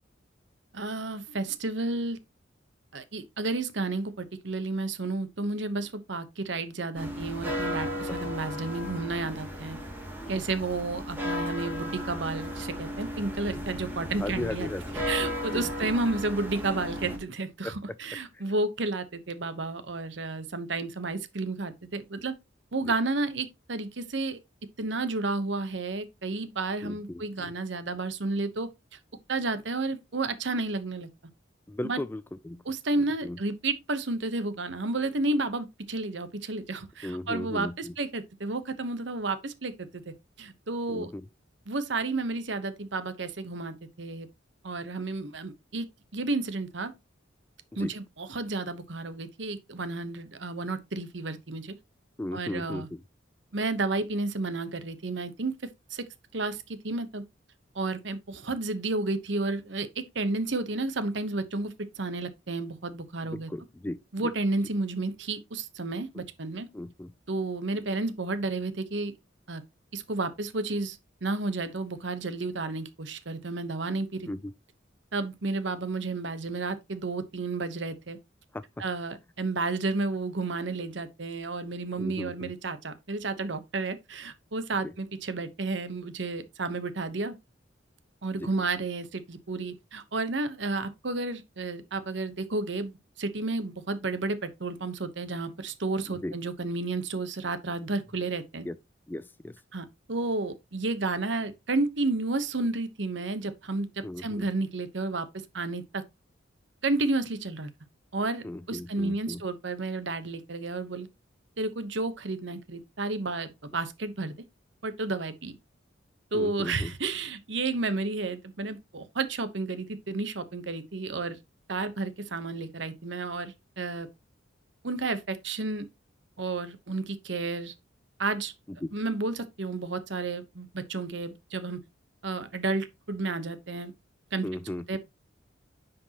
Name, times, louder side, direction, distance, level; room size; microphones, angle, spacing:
voice 1, 0.7-2.2 2.9-9.8 10.3-14.7 15.0-22.4 22.7-24.4 24.8-29.0 29.3-31.1 31.8-32.0 32.6-41.1 41.7-44.3 44.6-45.9 46.1-46.9 47.8-51.7 52.3-52.9 53.5-55.5 55.9-56.1 56.3-57.2 57.7-63.5 64.1-66.7 67.3-69.1 69.5-69.6 69.9-74.3 75.1-78.2 78.8-87.3 88.2-98.7 99.7-103.9 104.2-105.3 105.5-106.0 106.8-107.7 108.1-111.1 111.6-114.3 114.8-115.6 116.3-121.4 121.7-124.1 124.8-125.9 126.4-127.7 128.2-128.5 128.9-131.8 132.2-133.9 134.3-134.5 134.9-135.0, right 3 dB, 65° right, 1.0 m, -31 dB
sound 1, 7.0-17.2, equal, 10° right, 2.4 m, -35 dB
voice 2, 14.2-15.0 15.4-15.9 17.6-17.7 18.3-18.4 22.8-22.9 26.8-27.5 31.7-32.6 33.0-33.4 37.0-37.9 40.9-41.3 47.7-47.9 52.2-53.0 63.2-64.3 66.1-66.2 66.7-67.1 74.3-74.5 78.5-78.9 82.0-82.5 84.8-84.9 88.3-88.5 96.1-96.3 98.7-98.8 99.1-99.6 104.0-104.5 108.4-109.4 116.3-116.9 128.7-128.9 134.4-135.0, left 1 dB, 10° left, 0.3 m, -37 dB
9.7 x 5.2 x 2.9 m
head